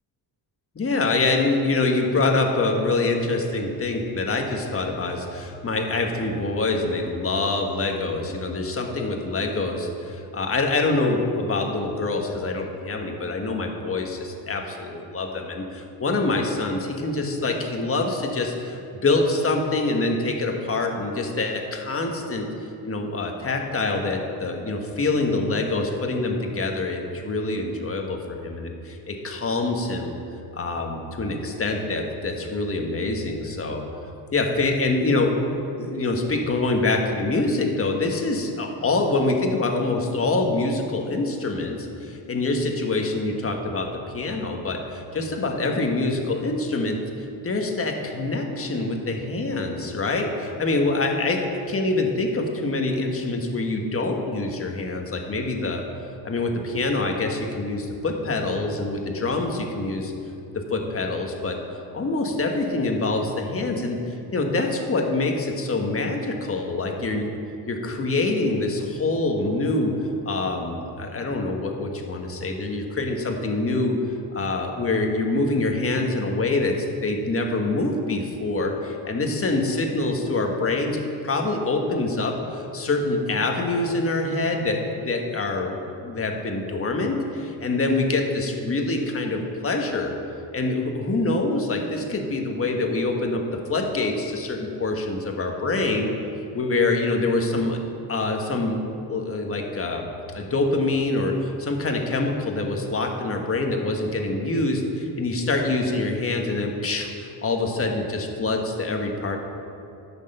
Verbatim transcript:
Yeah, and, you know, you brought up a really interesting thing that I just thought about is my I have three boys, and they love Legos, you know, there's something with Legos. Uh, I I don't know about little girls 'cause I don't have any, but I know my boys just absolutely love them, and one of my sons, he can just, like he loves to just build something and then take it apart, and just that constant, you know, uh, tactile that the you know, feeling the Legos, putting them together, it's really enjoyable for him, and it it calms him, um, to an extent that that's really amazing, so, yeah, fa and, you know you know, speak going back to the music, though, this is a all when we think about almost all musical instruments, in your situation, you talked about the piano, but just about every musical instrument, there's that connection with the hands, right? I mean, well, I I can't even think of too many instruments where you don't use your hands, like, maybe the I mean, with the piano, I guess you can use the foot pedals, and with the drums, you can use the foot pedals, but almost everything involves the hands, and, you know, that's what makes it so magical, like, you're you're creating this whole new, um I I don't know what what you wanna say, that you're creating something new, uh, where you're moving your hands in a way that's they've never moved before, and this sends signals to our brains, probably opens up certain avenues in our head that that are that have been dormant, and then we get this really kind of pleasure, and who who knows, like, this could be the way that we open up the floodgates to certain portions of our brain where, you know, there was some, uh some, l like, uh, a dopamine or some kinda chemical that was locked in our brain that wasn't getting used, and you start using your hands, and then all of a sudden, it just floods to every part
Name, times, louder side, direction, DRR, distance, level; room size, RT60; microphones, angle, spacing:
voice 1, 0.7-22.5 22.8-30.1 30.5-33.8 34.3-35.3 35.8-43.9 44.1-47.0 47.4-51.4 51.7-55.8 56.2-60.1 60.5-61.6 61.9-64.0 64.3-67.3 67.7-69.9 70.2-74.0 74.3-90.1 90.5-93.4 93.7-96.1 96.5-97.8 98.1-98.8 99.1-100.1 100.3-109.4, left 2 dB, 30° left, 2 dB, 1.5 m, -25 dB
12.0 x 6.6 x 5.6 m, 2.8 s
cardioid pair, 95°, 43 cm